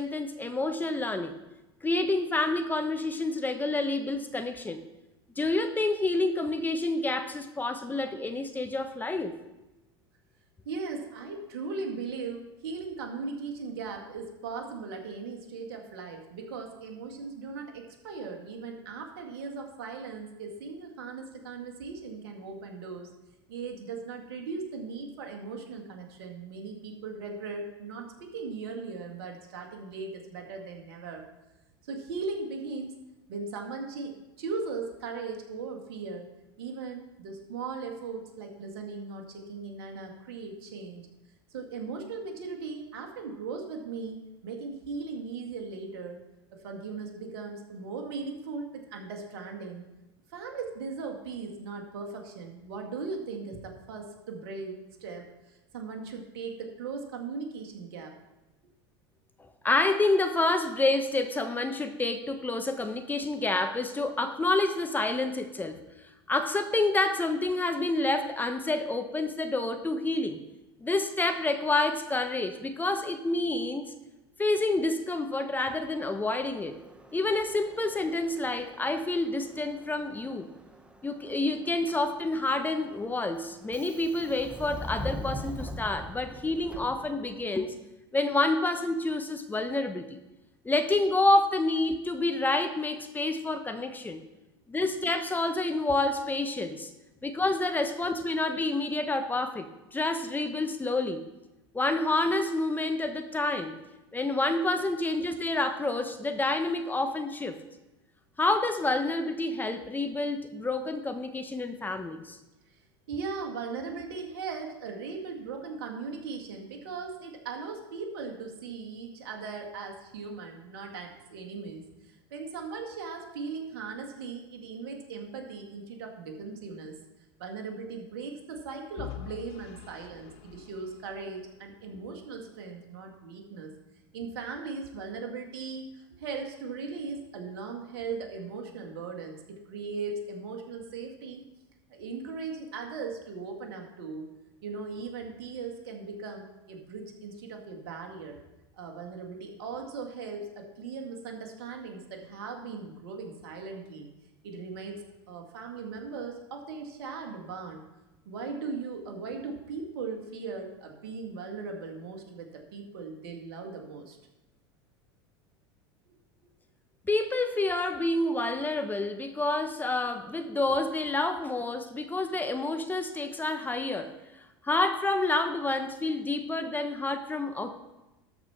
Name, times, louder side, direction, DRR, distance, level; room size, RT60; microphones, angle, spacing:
voice 1, 0.0-1.4 1.8-4.8 5.4-9.3 59.6-65.8 66.3-70.4 70.8-73.9 74.4-76.8 77.1-80.5 81.0-87.7 88.1-90.2 90.6-94.2 94.7-96.9 97.2-101.2 101.7-103.8 104.1-107.6 108.4-112.4 167.1-174.1 174.6-177.8, left 2 dB, 15° left, 7 dB, 1.0 m, -28 dB
voice 2, 10.7-23.1 23.5-31.2 31.8-33.0 33.3-36.3 36.6-41.1 41.5-46.2 46.5-49.9 50.3-54.8 55.0-58.1 113.1-127.0 127.4-133.7 134.1-141.4 141.9-144.2 144.6-148.4 148.8-154.1 154.4-157.8 158.3-164.2, right 4 dB, 70° right, 2 dB, 2.0 m, -38 dB
Subway metro underground, 75.6-87.5, equal, 10° right, 1.0 m, -44 dB
Vehicle / Engine, 129.0-132.0, left 13 dB, 50° left, 1.1 m, -45 dB
13.0 x 4.9 x 5.8 m, 1.0 s
hypercardioid pair, 85°, 13 cm